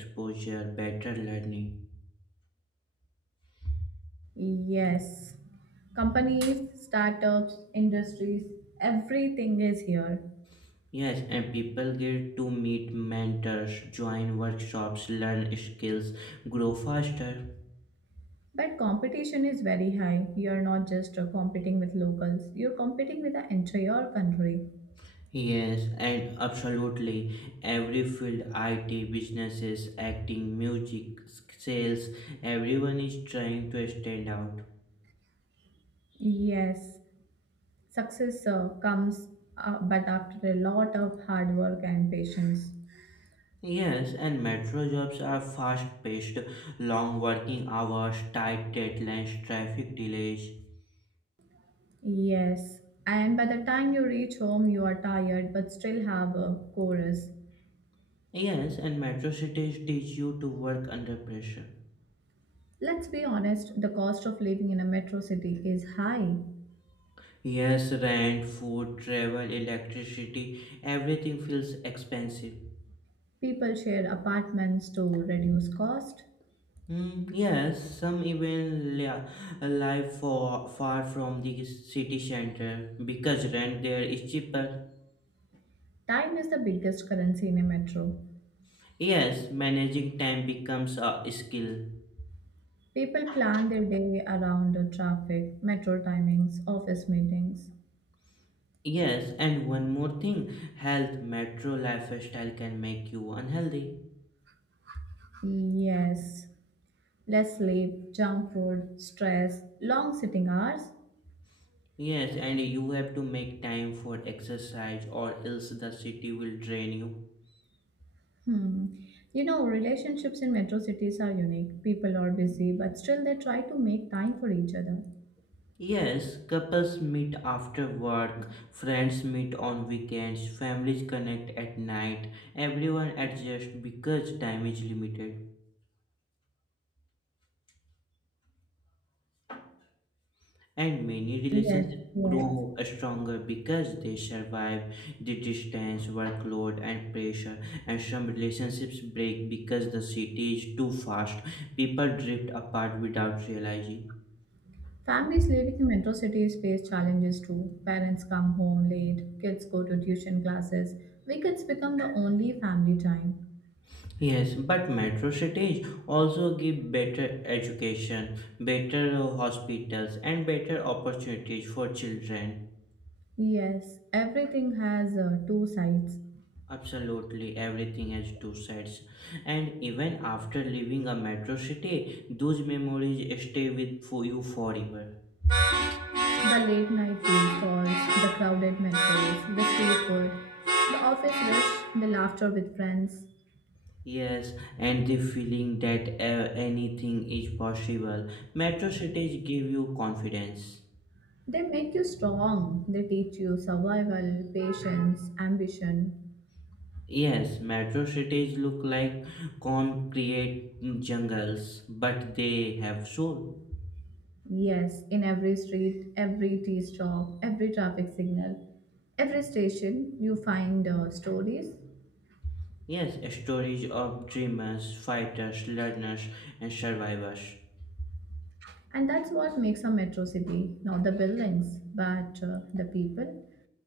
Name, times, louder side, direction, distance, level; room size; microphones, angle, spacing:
voice 1, 0.2-1.7 3.7-3.8 10.9-17.4 25.3-31.0 31.6-34.5 43.6-50.5 58.3-61.7 67.2-72.5 76.9-84.7 89.0-91.8 93.3-93.6 98.8-103.9 112.0-117.1 125.8-135.4 139.5-139.7 140.8-141.8 142.2-154.0 163.9-172.6 176.7-185.1 185.4-185.5 194.1-200.8 207.1-210.5 210.8-213.5 222.9-227.5, equal, 30° left, 1.7 m, -31 dB
voice 2, 4.4-5.3 5.9-8.5 8.8-10.3 18.5-24.7 36.2-36.9 38.0-39.2 39.6-43.1 52.0-52.6 53.1-57.3 62.8-66.5 73.4-76.1 86.1-88.2 93.0-97.6 104.9-105.0 105.3-106.4 107.3-110.9 118.5-119.0 119.3-125.1 141.5-141.9 142.1-142.5 155.1-161.0 161.3-163.4 173.4-173.9 174.1-176.2 185.8-186.0 186.4-190.4 190.9-193.2 201.5-206.2 214.4-218.6 219.2-221.7 228.6-233.4, right 3 dB, 65° right, 0.7 m, -29 dB
sound 1, 185.5-192.2, right 2 dB, 25° right, 2.4 m, -28 dB
13.0 x 4.4 x 7.9 m
head